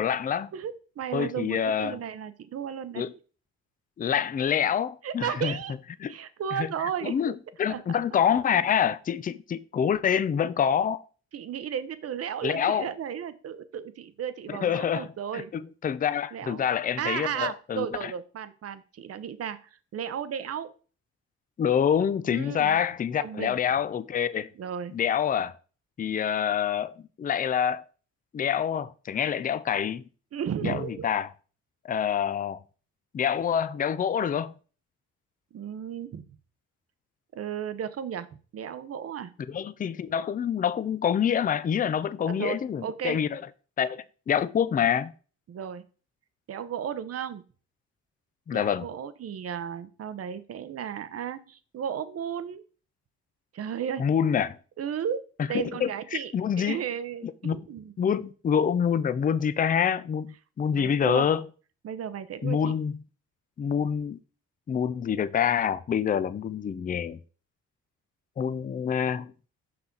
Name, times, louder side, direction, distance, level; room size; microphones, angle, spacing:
voice 1, 0.0-0.5 1.1-2.0 2.9-3.1 4.0-5.6 6.0-6.1 6.5-6.7 7.0-7.3 7.6-11.0 12.4-12.9 14.5-15.1 15.3-18.1 21.6-24.5 24.9-25.5 26.0-27.8 28.3-30.0 30.6-31.3 31.8-32.6 33.1-34.5 39.5-43.4 43.8-45.1 48.5-48.9 54.0-54.6 55.5-56.8 57.4-57.7 58.0-61.5 62.4-63.0 63.6-64.2 64.7-67.2 68.4-69.3, left 8 dB, 30° left, 0.4 m, -26 dB
voice 2, 0.5-3.1 5.0-5.7 6.1-7.4 7.7-7.8 11.3-15.5 16.3-16.6 17.0-19.6 19.9-20.7 22.3-22.8 23.2-23.6 24.6-24.9 30.3-31.1 35.5-36.2 37.3-38.3 38.5-39.3 42.3-43.2 45.5-45.8 46.5-47.4 48.5-52.6 53.5-54.1 54.8-55.2 55.5-56.3 56.6-57.9 59.7-59.8 60.7-61.3 61.8-62.7, right 8 dB, 50° right, 0.8 m, -34 dB
6.0 x 5.8 x 3.8 m
cardioid pair, 90°, 30 cm